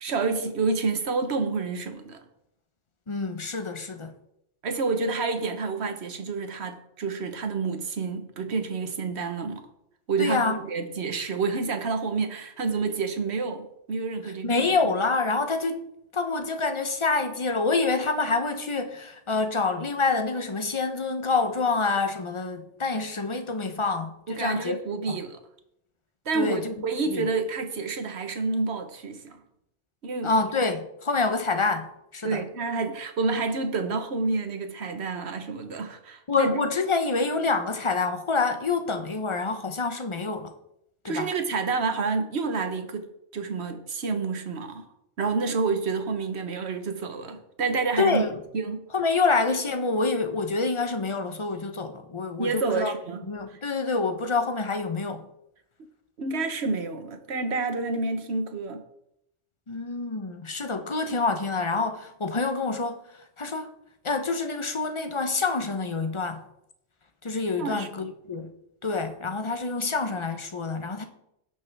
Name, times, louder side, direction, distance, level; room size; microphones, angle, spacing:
voice 1, 0.0-2.2 4.6-9.6 10.1-14.9 24.3-25.4 26.2-29.4 30.0-30.3 32.2-36.6 41.1-44.8 45.2-48.2 48.5-48.8 52.4-53.2 56.2-58.8 67.6-67.9, right 4 dB, 65° right, 1.3 m, -29 dB
voice 2, 3.1-4.1 10.2-10.6 14.2-15.8 16.1-24.8 25.1-25.2 26.3-27.3 30.2-32.4 36.3-40.5 41.0-41.3 48.0-48.3 48.9-52.9 53.3-55.2 59.7-63.0 63.4-63.7 64.0-66.4 67.2-68.5 68.8-71.0, left 4 dB, 30° left, 0.8 m, -27 dB
17.0 x 6.3 x 3.5 m
omnidirectional pair, 1.2 m